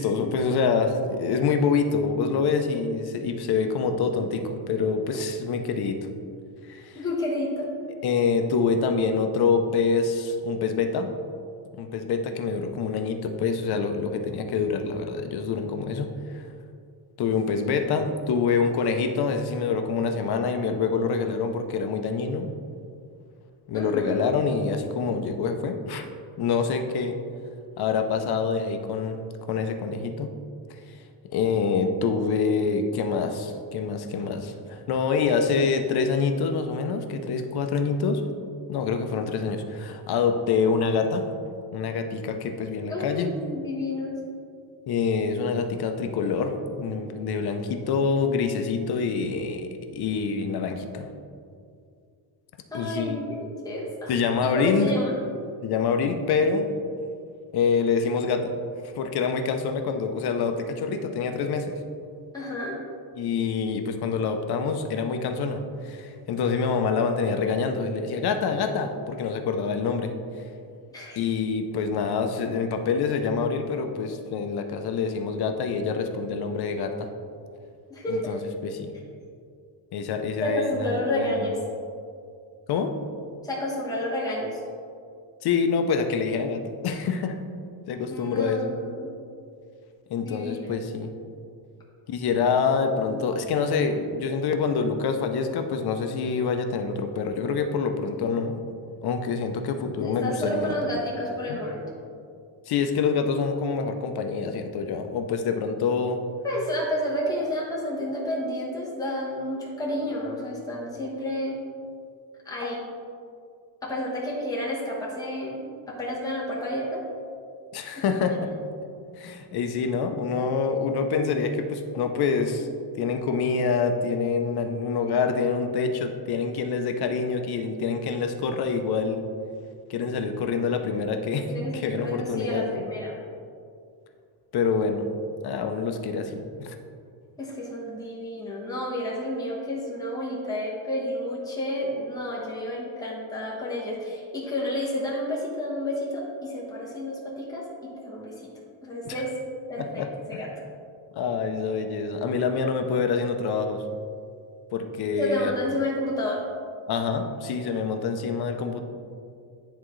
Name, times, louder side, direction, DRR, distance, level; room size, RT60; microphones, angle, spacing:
voice 1, 0.0-6.1 6.7-7.0 8.0-11.1 11.8-16.5 17.2-22.5 23.7-26.1 26.4-27.2 27.8-29.2 29.5-30.3 31.3-38.2 38.7-41.3 41.7-43.3 44.9-51.1 52.7-53.2 54.1-54.9 55.6-56.7 57.5-58.5 58.8-61.8 63.2-70.1 71.2-77.1 78.1-78.9 79.9-81.4 82.7-83.0 85.4-87.4 87.9-88.7 90.1-91.1 92.1-98.6 99.0-101.0 101.5-101.6 102.7-106.2 117.7-118.5 119.2-122.7 123.0-129.2 129.9-132.8 134.5-135.1 135.4-136.8 149.0-149.2 149.8-150.4 151.2-153.8 154.7-155.5 156.9-158.8, left 5 dB, 55° left, 6 dB, 0.6 m, -26 dB
voice 2, 6.9-7.7 23.7-24.2 42.9-44.2 52.7-54.1 54.4-55.1 62.3-62.8 70.9-71.2 77.9-78.4 80.4-81.6 83.4-84.6 88.1-89.1 90.2-90.7 100.0-101.8 106.4-111.6 112.4-112.8 113.8-115.6 115.9-117.0 117.8-117.9 118.3-118.4 131.5-133.1 137.4-148.4 148.8-149.4 149.7-150.5 155.2-156.5, left 1 dB, 10° left, -5 dB, 1.1 m, -30 dB
10.0 x 3.7 x 3.1 m, 2.3 s
cardioid pair, 160°, 46 cm